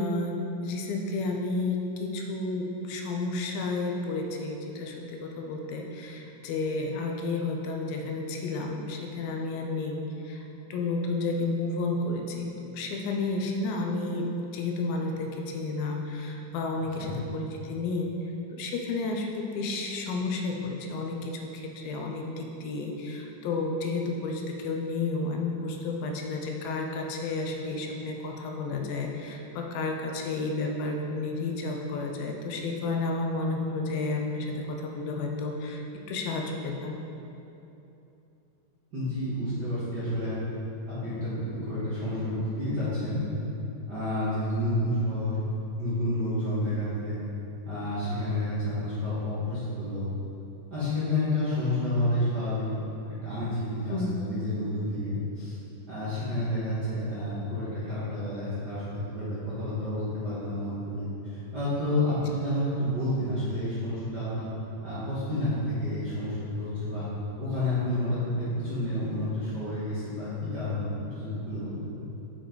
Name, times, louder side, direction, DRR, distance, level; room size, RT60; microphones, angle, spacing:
voice 1, 0.0-10.5 10.7-18.2 18.5-37.0 53.9-54.2, left 3 dB, 80° left, 2 dB, 2.3 m, -31 dB
voice 2, 38.9-40.4 40.9-43.2 43.9-45.3 45.8-47.2 47.6-50.0 50.7-52.7 53.0-55.5 55.9-61.1 61.5-64.5 64.8-67.1 67.4-70.8 71.1-72.0, left 1 dB, 55° right, -14 dB, 1.1 m, -30 dB
8.5 x 4.9 x 3.8 m, 2.9 s
omnidirectional pair, 4.6 m